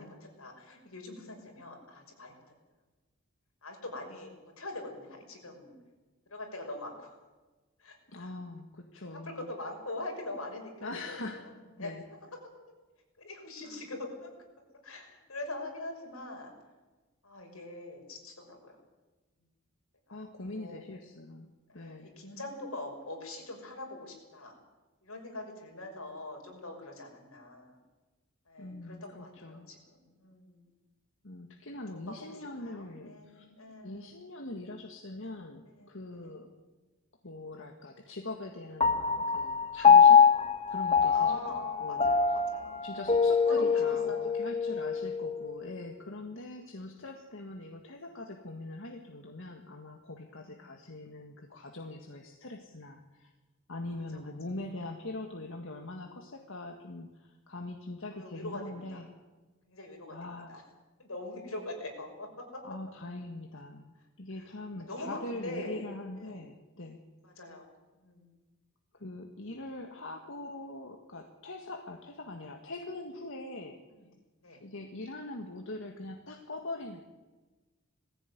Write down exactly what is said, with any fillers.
많이 다쳤다. 이게 요즘 부산이라면 아직 많이 못 탔다. 아직도 많이 버텨야 되거든요. 지금 들어갈 데가 너무 많고. 아, 그쵸. 아플 것도 많고 할 게 너무 많으니까. 네. 끊임없이 지금. 그래서 하긴 하지만 아 이게 지치더라고요. 아, 고민이 어, 되시겠어요. 이 네. 긴장도가 없- 없이 좀 살아보고 싶다. 이런 생각이 들면서 좀 더 그러지 않았나. 네, 음, 그랬던 것 같아요, 그렇죠. 지금. 음, 음, 특히나 뭐 오빠가 이십 했을까요? 년을, 네, 네, 이십 년을 일하셨으면 네, 네. 그, 뭐랄까, 그 직업에 대한 그 자부심? 그런 것도 있으실 것 아, 같고, 맞아요, 맞아요. 진짜 속속들이 다 어떻게 꾸역꾸역. 할 줄 아실 거고, 예, 그런데 지금 스트레스 때문에 이걸 퇴사까지 고민을 하실 정도면 아마 거기까지 가시는 그 과정에서의 스트레스나 맞아, 아니면은 뭐 맞아. 몸에 대한 피로도 이런 게 얼마나 컸을까 좀 감이 짐작이 아유, 되긴 위로가 됩니다. 하는데, 굉장히 위로가 아, 됩니다. 너무 위로가 돼요. 아, 다행입니다. 이게 참 너무 다들 근데, 얘기를 네, 하는데, 네. 맞아요. 음, 그 일을 하고, 그러니까 퇴사, 아, 퇴사가 아니라 퇴근 후에 음, 네. 이제 일하는 모드를 그냥 딱 꺼 버리는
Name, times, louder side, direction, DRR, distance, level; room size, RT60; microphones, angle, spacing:
voice 1, 0.0-2.3 3.6-5.8 6.3-7.1 7.8-8.3 9.2-11.9 13.2-14.3 14.7-16.5 17.2-18.8 20.1-20.2 20.5-20.8 21.7-24.5 25.0-27.8 28.5-30.7 31.9-32.3 32.6-34.1 35.7-35.9 36.2-36.4 41.0-42.8 43.4-44.3 50.4-50.6 54.8-55.0 58.1-59.1 59.7-60.2 60.5-60.6 61.0-62.6 64.9-65.9 66.2-66.4 67.2-67.7 67.9-68.3 73.9-74.1 74.4-74.6, left 2 dB, 85° left, 2 dB, 6.1 m, -43 dB
voice 2, 8.1-9.5 10.8-12.0 13.6-13.8 20.1-22.1 28.6-29.7 31.2-33.5 33.8-36.5 37.2-40.3 40.7-41.4 41.8-42.0 42.8-53.3 53.7-59.1 60.1-60.6 62.6-67.0 68.9-73.8 74.6-77.0, left 2 dB, 65° left, 3 dB, 1.8 m, -42 dB
Piano, 38.8-45.5, left 6 dB, 30° left, 1.2 m, -24 dB
19.0 x 15.5 x 9.5 m, 1.2 s
head